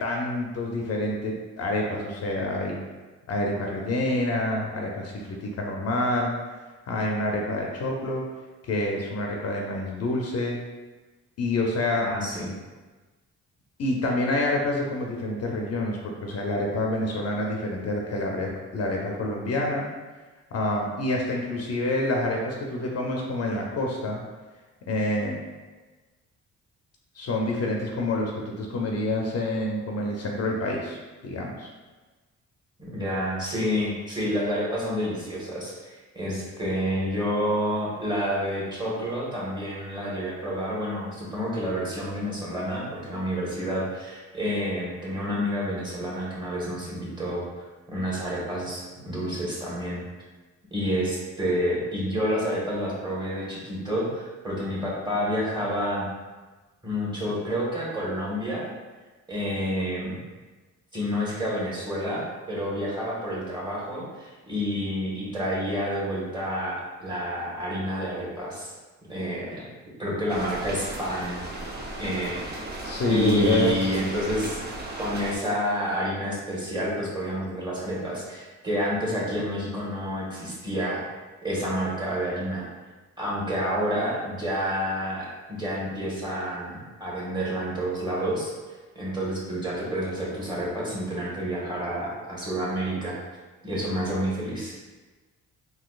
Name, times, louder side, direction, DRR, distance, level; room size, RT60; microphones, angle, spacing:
voice 1, 0.0-2.8 3.3-5.1 5.4-6.3 6.9-8.2 8.6-10.6 11.4-12.1 13.8-19.9 20.5-24.2 24.9-25.4 27.2-31.7 72.8-73.9, left 1 dB, 55° left, 0 dB, 0.6 m, -27 dB
voice 2, 12.0-12.5 32.8-47.4 47.9-50.0 50.7-56.1 56.8-58.7 59.3-60.2 60.9-68.7 69.1-69.6 70.0-71.4 72.0-72.4 73.1-74.6 75.0-81.0 81.4-82.7 83.2-88.5 88.9-93.2 93.6-94.8, equal, 15° right, -6 dB, 1.3 m, -29 dB
sound 1, 70.3-75.3, right 1 dB, 35° right, 0.7 m, -36 dB
3.8 x 2.8 x 2.4 m, 1.3 s
cardioid pair, 90°, 30 cm